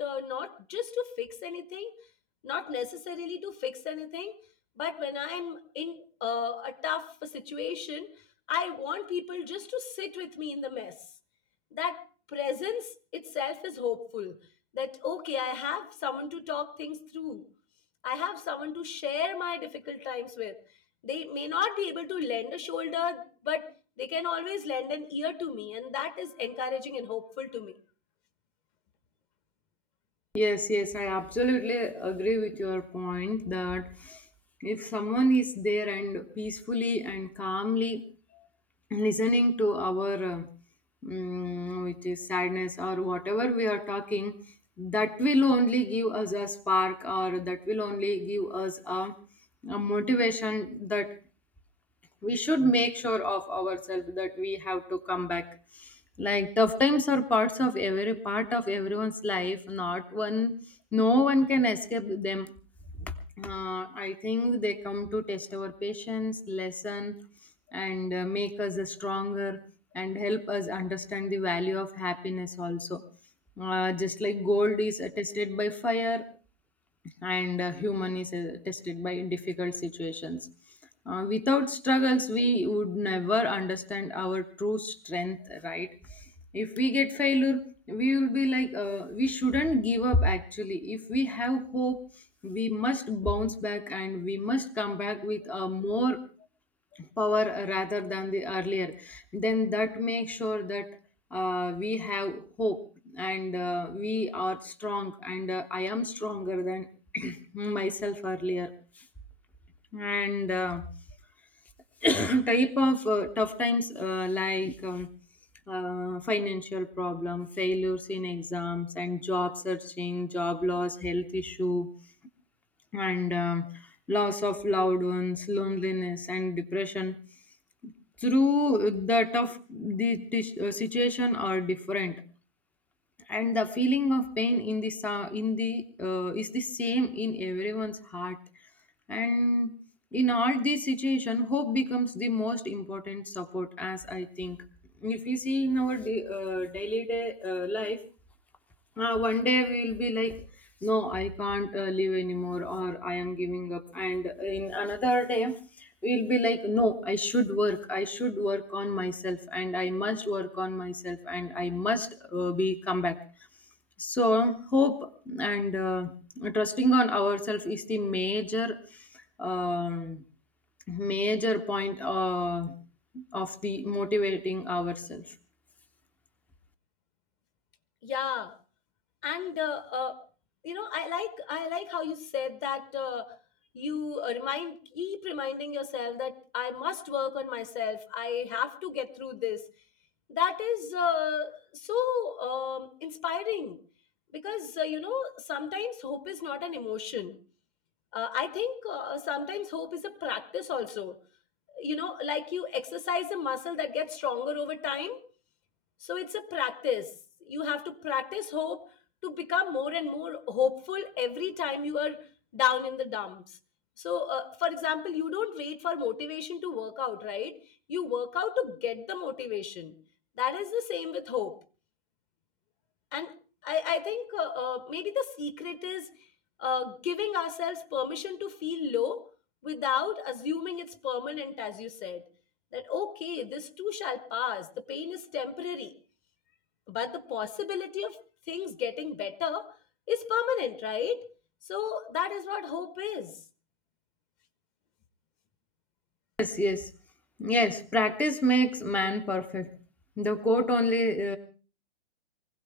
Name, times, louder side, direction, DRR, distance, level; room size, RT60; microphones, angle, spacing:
voice 1, 0.0-1.9 2.4-4.4 4.8-8.1 8.5-11.0 11.7-12.0 12.3-14.3 14.7-17.4 18.0-20.6 21.0-23.7 24.0-27.7 178.0-178.5 179.2-180.2 180.6-183.3 183.7-189.7 190.3-193.8 194.3-197.4 198.1-201.2 201.7-205.2 206.0-207.1 207.4-208.8 209.2-212.2 212.5-213.4 214.0-217.6 217.9-219.9 220.4-221.6 223.1-223.3 223.6-226.1 226.6-229.2 229.6-232.2 232.7-235.9 236.9-238.2 238.5-239.7 240.1-241.2 241.7-243.3, left 8 dB, 25° left, 12 dB, 1.3 m, -32 dB
voice 2, 30.3-34.2 34.6-38.0 38.9-40.5 41.0-44.4 44.8-49.2 49.6-51.1 52.2-55.5 55.7-60.6 60.9-62.5 63.0-67.2 67.7-69.6 69.9-73.0 73.6-76.2 77.2-80.4 81.1-86.2 86.5-87.6 87.9-92.0 92.4-96.2 97.0-100.9 101.3-102.8 103.1-106.9 107.1-109.0 109.9-110.8 112.0-115.1 115.7-121.9 122.9-127.1 127.8-127.9 128.2-132.2 133.3-138.4 139.1-139.7 140.1-144.6 145.0-148.0 149.0-150.4 150.8-163.2 164.0-170.2 170.9-172.7 173.1-175.2 246.4-246.9 247.4-249.7 250.2-251.4, left 1 dB, 5° left, 12 dB, 0.7 m, -29 dB
24.0 x 16.0 x 3.4 m, 0.38 s
hypercardioid pair, 145°, 33 cm